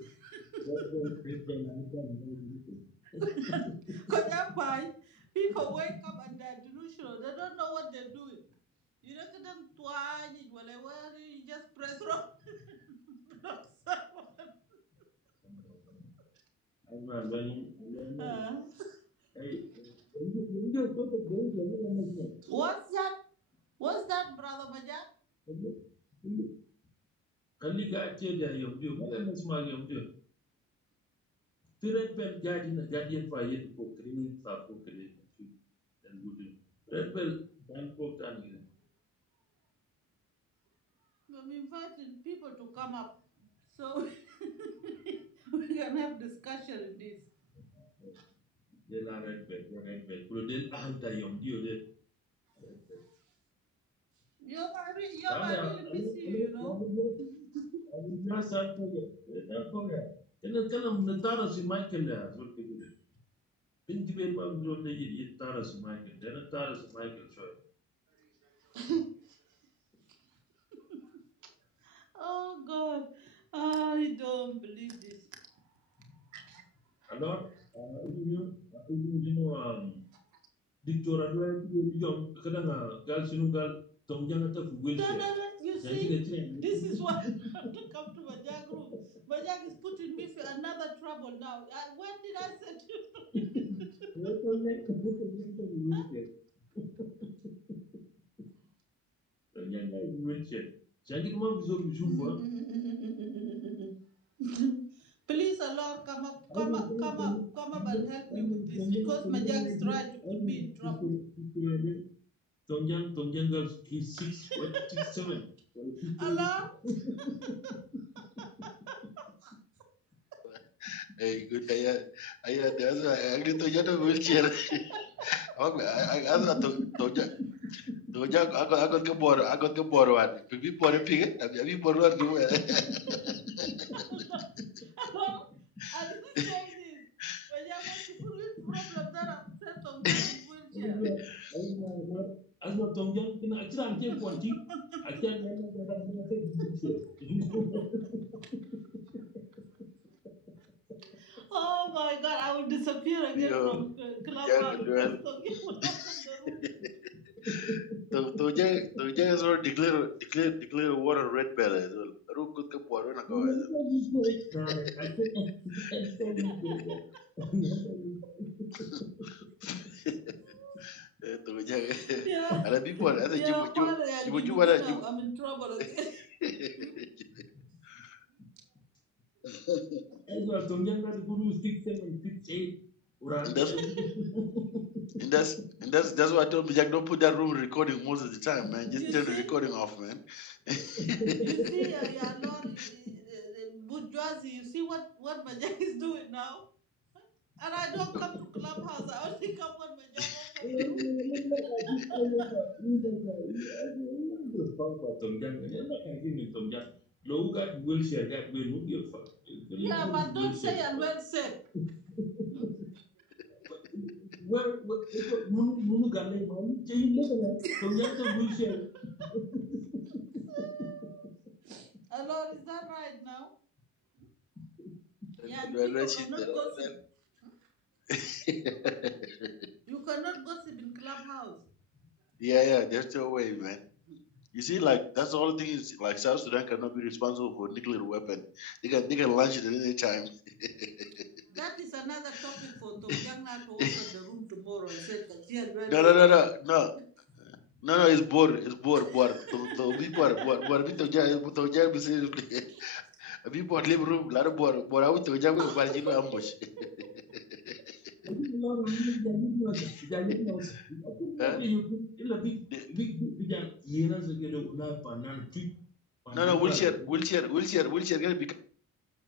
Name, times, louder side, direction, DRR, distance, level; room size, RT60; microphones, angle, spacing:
voice 1, 0.0-0.8 3.2-3.6 4.1-8.4 9.0-12.7 13.1-13.6 13.9-14.5 18.2-19.0 22.5-23.1 23.8-25.0 41.3-43.1 43.8-45.2 45.4-47.1 54.4-56.7 57.2-57.3 57.5-57.8 68.7-69.1 70.9-71.0 71.8-75.2 76.3-76.6 77.0-77.1 84.9-86.1 86.6-88.9 89.3-93.2 95.9-96.0 102.0-104.0 104.4-104.8 105.3-107.3 107.6-108.8 109.1-111.1 114.2-115.1 116.2-116.7 117.6-117.7 118.6-119.5 121.7-121.8 122.7-122.8 123.5-124.3 124.9-125.3 129.9-130.0 130.8-131.0 132.2-132.3 133.9-134.4 135.0-135.4 135.9-137.0 137.5-141.0 144.1-144.4 144.7-144.8 151.0-156.6 166.4-166.8 170.4-170.8 171.7-172.6 173.0-176.2 176.8-177.0 183.5-184.1 188.9-189.5 191.4-196.6 197.1-197.2 197.6-201.4 202.1-202.2 209.7-211.5 212.5-212.7 217.6-218.6 219.2-219.3 220.5-221.3 221.6-223.5 225.4-226.9 229.9-231.5 234.1-234.2 241.5-246.2 248.9-250.7 252.7-252.8 255.6-256.4 256.8-257.1, right 6 dB, 80° right, 5 dB, 1.6 m, -37 dB
voice 2, 0.6-2.8 3.1-3.2 15.5-16.0 16.9-17.6 17.9-18.4 19.4-22.3 25.5-25.7 26.2-26.5 27.6-30.0 31.8-35.1 35.4-35.5 36.0-36.5 36.9-37.3 37.7-38.6 47.8-48.1 48.9-51.8 52.6-53.0 55.3-57.2 57.9-60.1 60.4-62.9 63.9-67.5 77.1-77.4 77.7-80.0 80.8-83.7 84.1-85.2 85.8-86.9 87.2-87.3 93.3-93.8 94.1-96.3 96.8-97.3 99.6-100.7 101.1-102.4 106.5-107.4 107.7-110.0 110.2-112.0 112.7-115.4 115.8-116.4 116.8-117.4 118.4-118.5 125.9-126.8 128.1-128.2 132.7-132.8 133.6-134.0 138.2-138.3 140.7-141.2 141.5-142.3 142.6-144.6 145.0-148.2 149.1-149.3 157.5-158.0 163.3-167.0 167.4-168.5 173.0-173.1 180.3-182.7 183.2-185.2 188.6-188.7 190.7-192.3 197.9-198.0 200.6-206.8 207.2-211.1 211.7-211.8 212.2-212.7 213.5-217.6 217.8-218.8 219.3-220.4 224.8-224.9 225.2-225.3 243.2-243.3 258.2-262.6 262.9-265.7 266.3-267.2, left 1 dB, 15° left, -1 dB, 1.9 m, -34 dB
voice 3, 120.4-124.9 125.2-126.7 127.0-127.3 127.7-127.8 128.1-133.0 133.6-133.9 135.8-136.0 136.4-136.6 137.2-137.5 137.8-138.1 138.7-138.9 140.0-140.4 153.4-153.8 154.5-155.2 155.8-156.3 157.4-157.8 158.1-163.6 165.7-165.9 168.9-169.0 169.6-170.0 170.8-172.3 172.6-173.9 174.3-175.0 176.4-177.1 177.9-178.2 179.4-180.2 183.4-183.7 185.2-185.5 185.8-191.2 192.8-192.9 198.1-198.2 200.2-200.5 203.6-203.8 225.4-226.9 228.1-229.5 231.0-231.1 232.4-233.8 234.5-240.3 240.6-241.2 242.3-242.7 243.1-244.2 244.9-245.1 245.9-246.9 247.4-247.6 247.8-256.2 257.7-258.0 258.9-259.2 259.7-259.9 261.4-261.6 262.7-262.8 266.3-268.5, left 9 dB, 75° left, 10 dB, 1.1 m, -28 dB
7.4 x 7.3 x 3.1 m, 0.43 s
cardioid pair, 90°, 30 cm